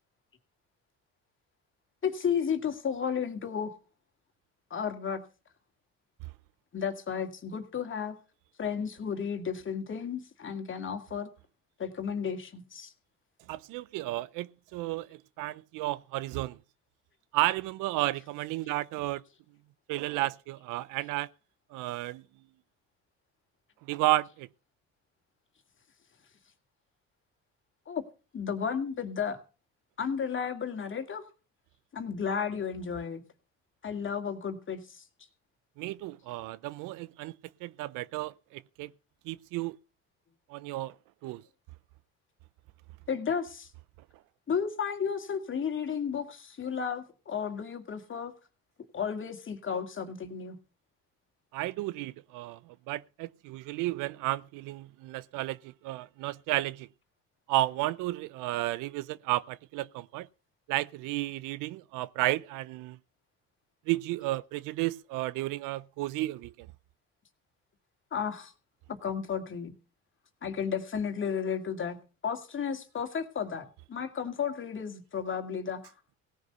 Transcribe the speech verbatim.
It's easy to fall into a rut. That's why it's good to have friends who read different things and can offer recommendations. Absolutely, uh, it uh, expands your horizons. I remember uh, recommending that uh, t- trailer last year, uh, and I uh, devoured it. Oh, the one with the unreliable narrator? I'm glad you enjoy it. I love a good twist. Me too. Uh, the more ex- unexpected, the better. It keep, keeps you on your toes. It does. Do you find yourself rereading books you love, or do you prefer to always seek out something new? I do read, uh, but it's usually when I'm feeling nostalgic, uh, nostalgic, or want to re- uh, revisit a particular comfort, like rereading uh, Pride and Preju- uh, Prejudice uh, during a cozy weekend. Ah, a comfort read. I can definitely relate to that. Austen is perfect for that. My comfort read is probably the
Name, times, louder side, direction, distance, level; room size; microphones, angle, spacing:
voice 1, 2.0-3.7 4.7-5.2 6.7-8.2 8.6-11.3 11.8-12.9 27.9-28.0 28.3-29.4 30.0-31.2 31.9-33.2 33.8-35.0 43.1-43.7 44.5-48.3 48.9-50.6 68.1-68.5 68.9-69.7 70.4-72.0 72.2-75.9, left 7 dB, 40° left, 2.3 m, -33 dB
voice 2, 13.5-16.6 17.3-19.2 19.9-21.3 21.7-22.2 23.8-24.5 35.8-38.9 39.2-39.8 40.5-40.9 41.2-41.4 51.5-56.9 57.5-60.3 60.7-63.0 63.9-66.7, right 17 dB, 75° right, 0.6 m, -32 dB
17.0 x 6.4 x 6.7 m
supercardioid pair, 85°, 32 cm